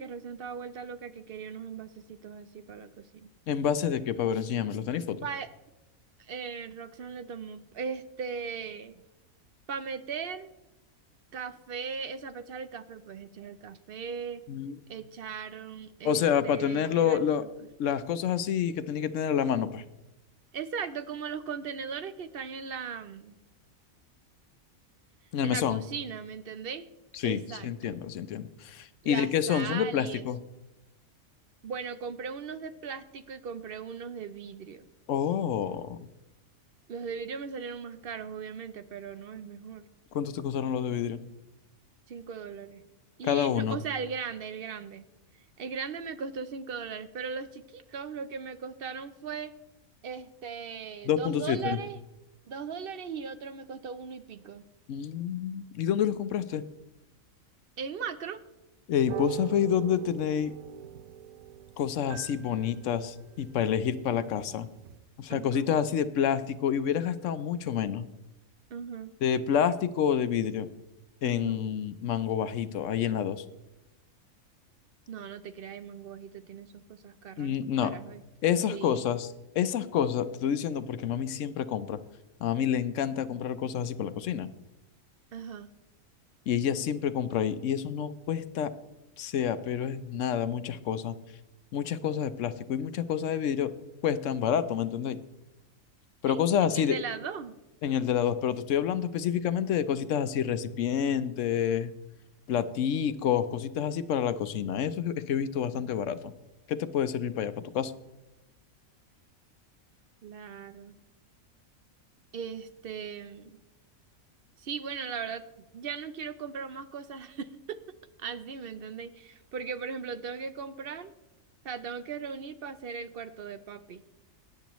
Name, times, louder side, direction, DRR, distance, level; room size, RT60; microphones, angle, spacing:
voice 1, 0.0-3.3 5.2-5.5 6.2-9.0 9.7-10.5 11.3-14.4 14.9-17.5 20.5-23.4 25.4-26.9 27.2-28.0 29.0-30.3 31.6-34.8 36.9-39.8 42.1-42.8 43.2-45.0 45.6-49.5 50.0-52.0 52.5-54.6 57.8-58.4 65.3-65.7 68.7-69.1 71.2-71.6 75.1-78.2 78.7-79.1 85.3-85.7 96.3-97.5 110.2-110.9 112.3-113.6 114.6-115.4 115.7-117.8 118.2-121.1 121.6-124.0, right 6 dB, 55° right, 12 dB, 0.7 m, -38 dB
voice 2, 3.5-5.3 14.5-14.7 16.0-17.4 17.8-19.8 25.3-25.8 27.1-30.4 35.1-36.0 40.1-41.2 43.2-43.8 51.0-51.8 54.9-56.6 58.9-60.5 61.8-64.7 65.2-68.1 69.2-70.7 71.2-73.4 77.4-78.0 78.4-79.3 79.5-82.0 82.4-84.5 86.5-88.7 89.2-91.1 91.7-93.7 94.0-95.2 96.2-97.0 97.8-101.9 102.5-106.3 106.7-107.9, left 8 dB, 70° left, 13 dB, 1.0 m, -28 dB
sound 1, 59.0-65.0, right 13 dB, 80° right, 1.1 m, -43 dB
17.0 x 10.5 x 3.1 m, 0.96 s
omnidirectional pair, 1.4 m